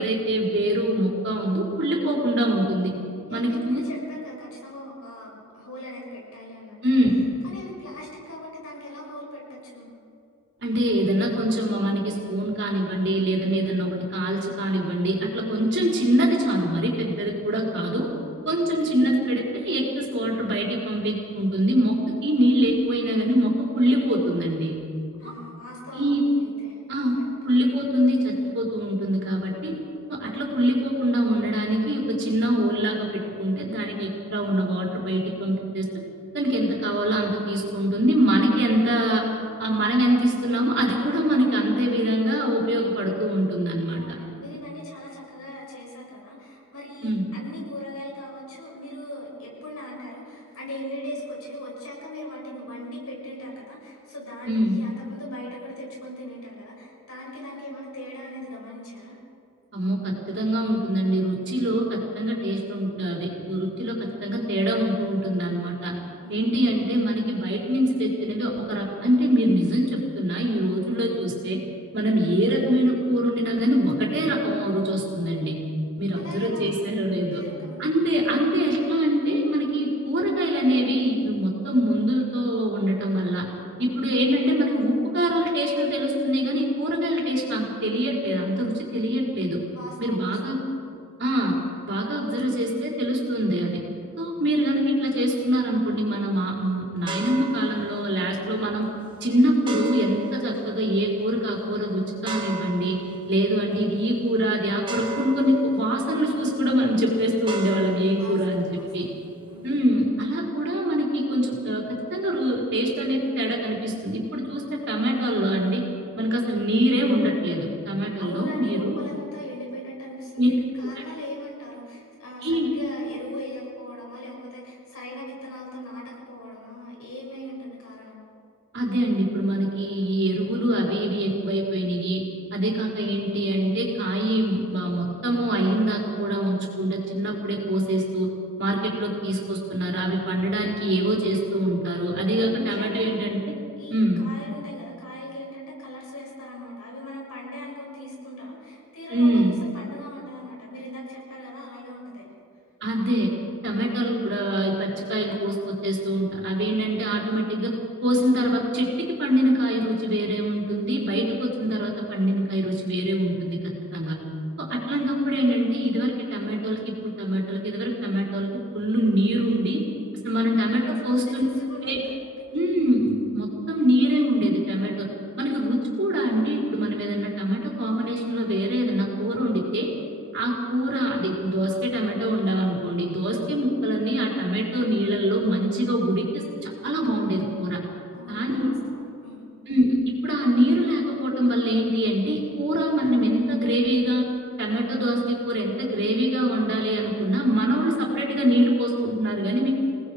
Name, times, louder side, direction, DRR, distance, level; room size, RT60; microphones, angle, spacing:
voice 1, 0.0-2.9 3.3-3.8 6.8-7.2 10.6-18.1 18.5-24.7 25.9-26.2 26.9-27.2 27.4-29.7 30.1-35.9 36.3-39.2 39.6-44.0 47.0-47.3 54.5-54.8 59.7-65.9 66.3-71.6 71.9-75.6 76.0-77.4 77.8-83.5 83.8-89.6 90.0-90.6 91.2-91.5 91.9-93.8 94.2-98.9 99.2-103.0 103.3-108.6 108.9-109.1 109.6-115.8 116.2-119.0 120.4-120.5 122.4-122.7 128.7-132.2 132.5-138.3 138.6-143.5 143.9-144.2 149.1-149.5 152.8-153.3 153.6-157.7 158.0-164.2 164.6-169.8 170.2-171.4 171.8-172.0 172.5-175.1 175.4-179.9 180.3-187.8 188.3-188.7 189.7-194.3 194.6-199.7, equal, 50° right, -2 dB, 4.4 m, -24 dB
voice 2, 3.3-7.0 7.4-9.9 18.4-18.5 18.7-19.0 25.2-26.8 27.1-27.3 27.8-27.9 43.9-59.2 66.2-66.5 76.1-76.9 77.1-77.8 89.7-90.6 108.2-109.2 109.5-109.9 116.3-116.5 118.2-128.2 142.3-143.2 143.8-152.3 153.7-153.8 165.0-165.1 170.2-170.6 170.9-172.2 188.1-189.4, left 1 dB, 80° left, -2 dB, 6.9 m, -39 dB
sound 1, 97.0-109.9, right 2 dB, 20° right, 1.6 m, -38 dB
28.5 x 19.0 x 5.1 m, 2.4 s
head